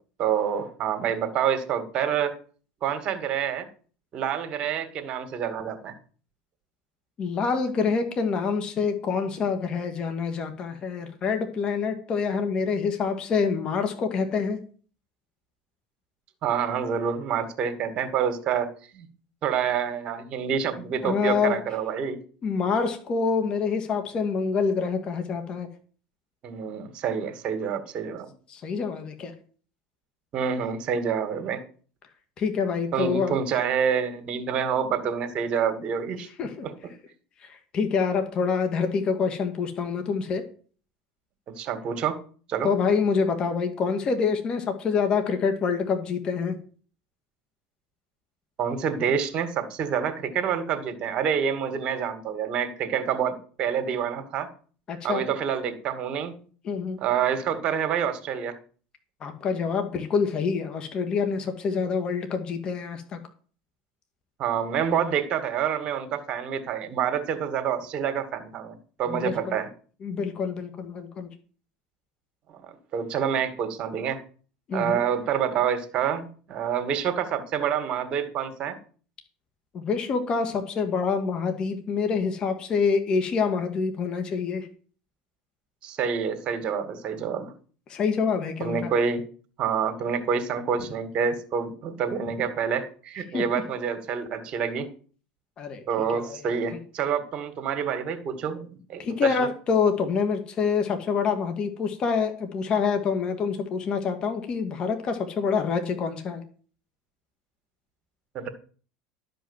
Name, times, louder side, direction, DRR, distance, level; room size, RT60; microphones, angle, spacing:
voice 1, 0.2-2.3 2.8-3.7 4.1-6.0 16.4-18.7 18.9-19.1 19.4-22.2 26.4-28.3 30.3-31.6 32.9-36.3 36.6-36.7 41.6-42.2 42.5-42.7 48.6-54.5 55.0-56.4 57.0-58.5 64.4-69.7 72.9-74.2 74.7-78.8 85.8-87.5 88.6-89.2 89.6-94.9 95.9-99.3 108.3-108.5, right 7 dB, 50° right, 8 dB, 2.2 m, -27 dB
voice 2, 7.2-14.6 21.0-21.6 22.4-25.7 28.5-29.3 32.4-33.4 36.4-36.7 37.4-40.4 42.6-46.6 54.9-55.2 56.6-57.0 59.2-63.2 69.1-69.6 70.0-71.3 74.7-75.0 79.7-84.7 87.9-88.8 93.3-93.4 95.6-95.8 96.1-96.4 99.0-106.4, left 5 dB, 40° left, 6 dB, 1.9 m, -26 dB
12.5 x 5.5 x 7.3 m, 0.42 s
supercardioid pair, 100°, 2 cm